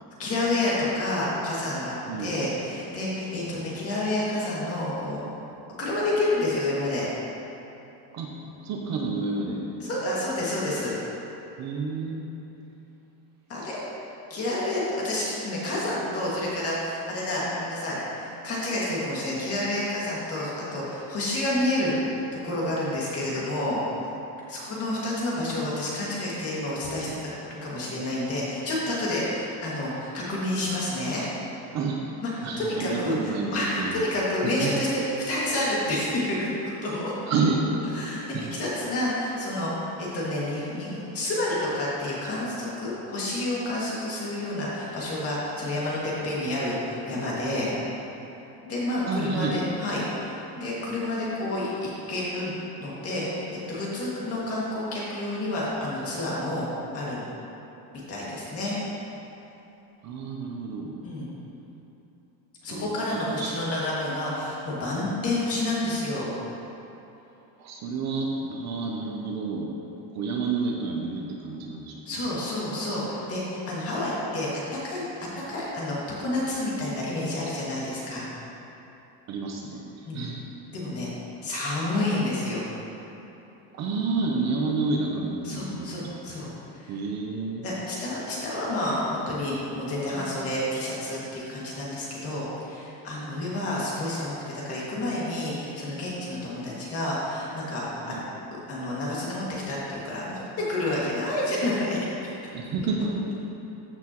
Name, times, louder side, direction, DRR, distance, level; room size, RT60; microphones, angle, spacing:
voice 1, 0.2-1.9 2.2-5.2 5.8-7.1 9.8-10.9 13.5-13.8 14.3-16.8 17.1-22.0 22.3-23.8 24.5-27.3 27.6-31.3 32.2-37.1 37.9-39.7 40.0-47.7 48.6-52.5 52.8-56.7 56.9-57.2 57.9-58.8 61.0-61.3 62.6-66.3 72.1-75.0 75.5-78.3 80.1-80.3 80.7-81.1 81.4-82.6 85.4-87.0 87.6-98.1 98.5-100.4 100.7-102.3, left 1 dB, 35° left, -6 dB, 2.0 m, -29 dB
voice 2, 8.6-9.6 11.6-12.3 31.7-32.0 32.4-34.0 34.4-34.7 37.3-37.7 38.3-38.5 49.0-49.6 60.0-60.9 62.7-63.6 67.6-69.7 70.1-72.4 79.3-79.8 80.1-80.4 83.7-86.0 86.9-87.7 98.0-98.3 102.5-103.3, right 4 dB, 40° right, 0 dB, 0.7 m, -29 dB
13.5 x 5.9 x 3.0 m, 3.0 s
cardioid pair, 180°, 41 cm